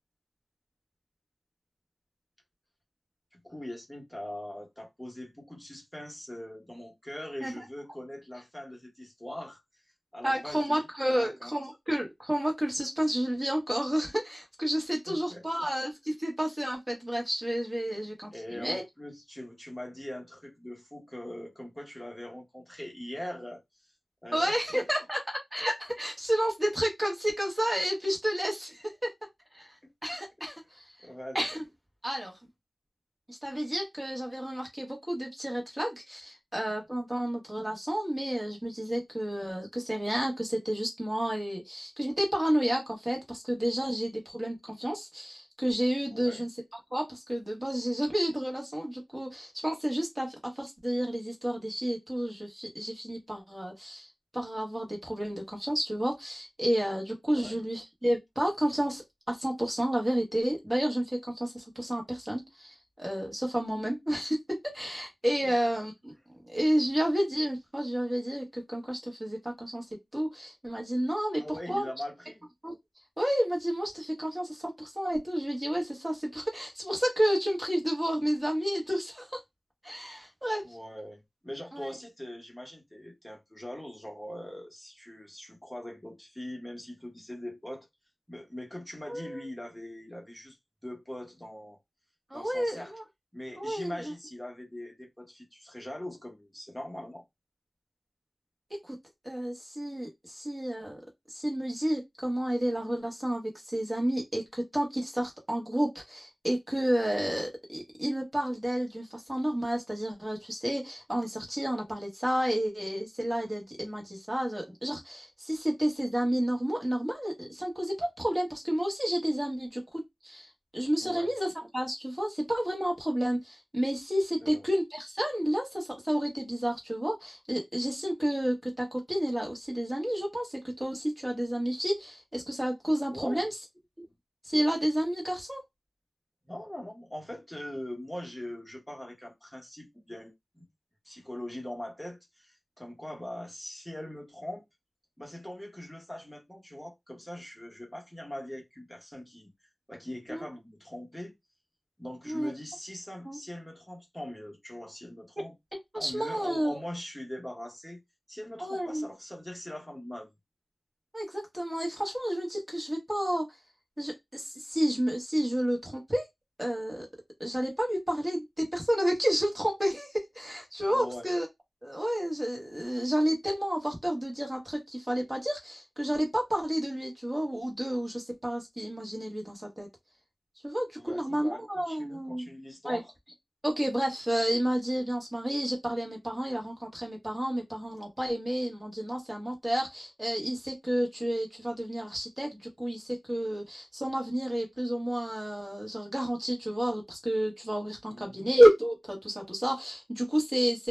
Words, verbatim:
Du coup, Yasmine, tu as, posé beaucoup de suspense euh, dans mon cœur et je veux connaître la fin de cette histoire. Alors, Ah, crois-moi vas-y, que, crois-moi raconte. que, crois-moi que le suspense, je le vis encore. Parce que je sais toujours pas euh, ce qui s'est passé en fait. Bref, je vais, je vais, je vais Et en continuer. plus, tu, tu m'as dit un truc de fou que, comme quoi tu l'avais rencontré hier. Euh, Ouais, je te lance des trucs comme ci, comme ça, et puis je te laisse. vas-y. Alors, je t'avais dit que j'avais remarqué beaucoup de petits red flags euh, pendant notre relation, mais euh, je me disais que, que c'est rien, que c'était juste moi et que j'étais paranoïaque en fait, parce que déjà j'ai des problèmes de confiance que j'ai eu de je ne Ouais. sais pas quoi, parce que de base j'ai jamais eu de relation. Du coup, je pense que c'est juste à, à force de lire les histoires des filles et tout, je fi- j'ai fini par, euh, par avoir des problèmes de confiance, tu vois. Et euh, du coup, je Ouais. lui fais pas confiance à cent pour cent la vérité. D'ailleurs, je ne fais confiance à cent pour cent à personne, euh, sauf à moi-même. Et, euh, et je lui avais dit, une fois, je lui avais dit que comme quoi je te faisais pas confiance et tout. Il m'a dit non, mais Ah ouais, pourquoi? il a Je te mal fais pris. confiance. Oui, il m'a dit moi je te fais confiance à cent pour cent et tout. Je lui ai dit ouais, c'est ça, c'est pour... c'est pour ça que tu me prives de voir mes amis et tout ça. Bref. Ouais. Mais genre, toi Ouais. aussi, t'es- j'imagine, t'es, t'es un peu jalouse. Genre, euh, si tu, si tu le croises avec d'autres filles, même s'il te dit c'est des potes. Mais, mais comme tu m'as dit, lui, il avait, il avait juste deux potes dans, dans son Ouais, cercle. Mais ouais. j'imagine, s'il avait des, des potes filles, tu serais jalouse comme lui. C'est normal, non? Écoute, euh, si, si, euh, s'il me dit comment elle est la relation avec ses amis et que tant qu'ils sortent en groupe et que, euh, il il me parle d'elle d'une façon normale, c'est-à-dire, euh, tu sais, on est sortis, on a parlé de ça et, et c'est là, elle, a dit- elle m'a dit ça. je- genre, si c'était ses amis normaux, normal, ça ne causait pas de problème parce que moi aussi j'ai des amis. Du coup, je me serais Ouais, mise à sa place, tu vois, c'est pas vraiment un problème. Mais si c'est c'était vrai. qu'une personne, là, ça, ça, ça aurait été bizarre, tu vois. Et J'estime que, que ta copine, elle a aussi des amis, je pense, et que toi aussi, tu as des amis filles. Est-ce que ça te cause un problème Ouais. si, si elle a des amis garçons? Non, non, non. En fait, euh, moi, je, je pars avec un principe ou bien une psychologie dans ma tête, comme quoi, bah, si elle me trompe, bah, c'est tant mieux que je le sache maintenant, tu vois. Comme ça, je ne vais pas finir ma vie avec une personne qui, bah, qui est Ouais, capable de me tromper. Donc, je me ouais, dis, si ça, ouais. si elle me trompe, tant mieux, tu vois. Si elle me Et, trompe, et tant mieux. franchement, Au, euh, au moins, je suis débarrassé. Si elle me trompe pas, ça, ouais. alors ça veut dire que c'est la fin de ma vie. Ouais, exactement. Et franchement, je me dis que je vais pas. je- Si je me... si je le trompais, euh, j'allais pas lui parler des personnes avec qui je le trompais. Tu vois, parce que Ouais, euh, ouais, je- j'allais tellement avoir peur de dire un truc qu'il fallait pas dire que j'allais pas parler de lui, tu vois, ou ou de, ou je sais pas ce qu'il imaginait lui dans sa tête. Tu vois, du coup, vas-y, normalement. bah, continue, euh, continue Ouais. l'histoire. Ok, bref, euh, il m'a dit, viens, on se marie. J'ai parlé à mes parents, il a rencontré mes parents. Mes parents l'ont pas aimé. Ils m'ont dit, non, c'est un menteur. Euh, il sait que tu es, tu vas devenir architecte. Du coup, il sait que son avenir est plus ou moins euh, genre garanti, tu vois, parce que tu vas ouvrir ton Mhm. cabinet et tout, tout ça, tout ça. Du coup, c'est,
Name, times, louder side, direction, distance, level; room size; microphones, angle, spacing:
voice 1, 3.4-9.6 10.1-11.5 15.1-15.4 17.9-18.0 18.3-23.6 24.2-24.8 31.0-31.4 46.1-46.5 57.3-57.6 71.4-72.5 80.6-87.9 88.3-90.6 90.8-91.8 92.3-92.9 93.3-97.2 121.0-121.3 124.4-124.7 133.1-133.4 136.5-140.6 141.0-144.6 145.2-149.5 149.9-151.3 152.0-155.5 155.9-158.0 158.3-160.3 170.9-171.3 181.0-183.1 198.1-198.5, left 1 dB, 10° left, 0.8 m, -42 dB
voice 2, 10.2-18.8 24.3-28.9 29.5-31.1 31.3-31.6 32.0-32.3 33.3-46.5 46.9-54.1 54.3-64.4 64.7-66.1 66.5-69.8 70.1-71.9 72.6-72.7 73.2-79.4 79.8-80.6 81.7-81.9 89.1-89.4 92.3-93.0 93.6-94.1 98.8-98.9 99.2-101.0 101.3-121.5 121.7-133.5 134.0-134.1 134.4-135.6 150.3-150.4 152.3-152.5 153.2-153.4 155.9-156.8 158.6-159.1 161.1-163.4 164.0-166.2 166.6-167.1 167.4-171.5 171.8-179.9 180.6-182.5 182.8-183.0 183.6-192.5 192.8-200.9, equal, 20° right, 0.8 m, -30 dB
2.1 x 2.0 x 3.0 m
wide cardioid pair, 70°, 0 cm